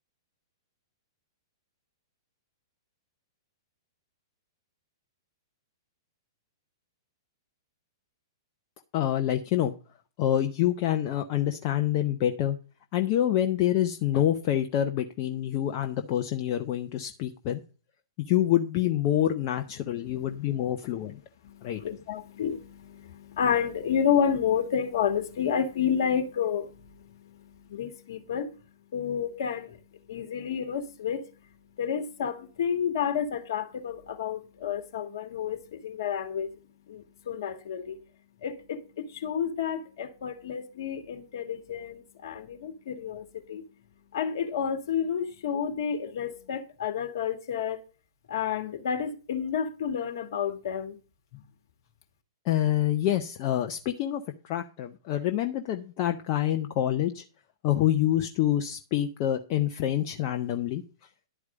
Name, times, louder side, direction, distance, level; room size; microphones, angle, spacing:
voice 1, 8.9-9.7 10.2-12.6 12.9-17.6 18.3-21.2 21.6-21.8 52.4-57.2 57.6-60.8, left 12 dB, 40° left, 0.8 m, -27 dB
voice 2, 20.0-20.4 21.4-47.8 48.3-51.0 51.3-51.4, left 8 dB, 60° left, 1.8 m, -31 dB
11.5 x 4.8 x 8.2 m
figure-of-eight pair, 110°, 2 cm